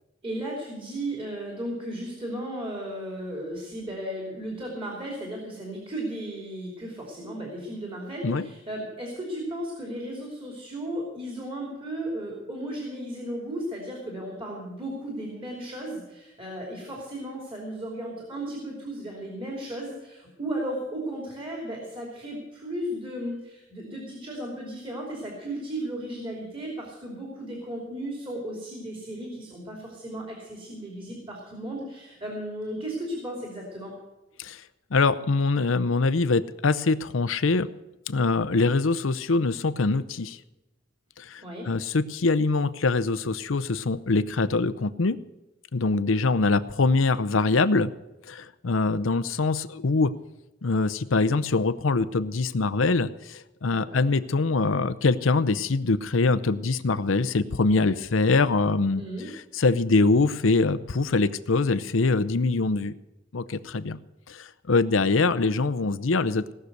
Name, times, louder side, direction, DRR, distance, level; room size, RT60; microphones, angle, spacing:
voice 1, 0.2-33.9 41.4-41.7 53.7-54.0 59.0-59.3, right 1 dB, 30° right, -2 dB, 2.9 m, -35 dB
voice 2, 34.9-37.7 38.1-40.4 41.2-45.2 45.7-47.9 48.3-50.1 50.6-59.0 59.3-62.9 63.3-64.0 64.3-66.5, left 3 dB, 80° left, 15 dB, 0.7 m, -24 dB
18.0 x 6.7 x 8.0 m, 1.0 s
head